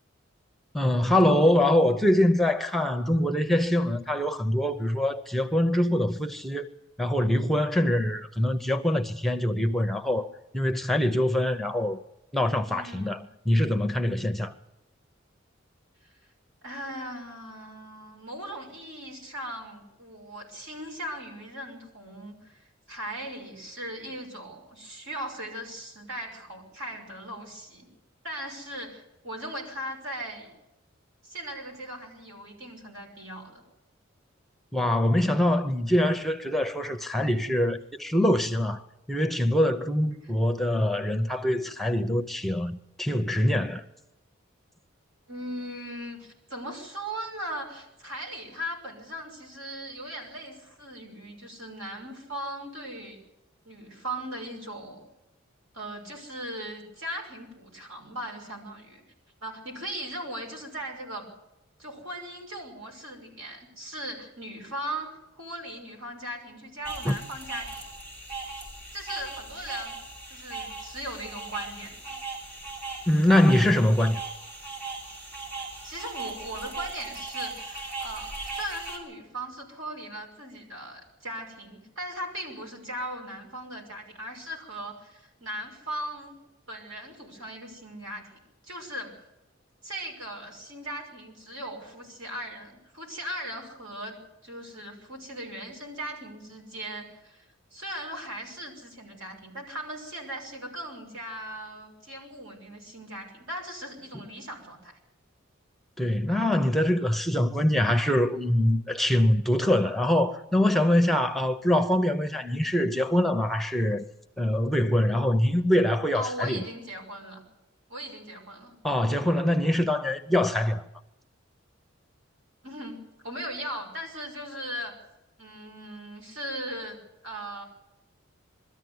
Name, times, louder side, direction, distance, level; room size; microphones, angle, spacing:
voice 1, 0.7-6.7 7.0-10.3 10.5-12.0 12.3-13.2 13.5-14.5 34.7-38.8 39.1-43.8 67.0-67.2 73.1-74.2 106.0-114.0 114.4-116.6 118.8-120.9, left 1 dB, ahead, 0.7 m, -24 dB
voice 2, 12.7-13.2 16.0-16.1 16.6-27.9 28.2-30.5 31.2-33.6 45.3-53.2 53.6-55.0 55.7-59.0 59.4-61.3 61.8-67.7 68.9-70.0 70.3-72.2 75.8-86.4 86.7-88.3 88.6-89.2 89.8-105.0 116.1-117.4 117.9-118.7 122.6-125.0 125.4-127.0 127.2-127.6, right 1 dB, 70° right, 5.8 m, -38 dB
sound 1, 66.8-79.0, right 3 dB, 55° right, 6.3 m, -38 dB
21.5 x 13.5 x 9.5 m
head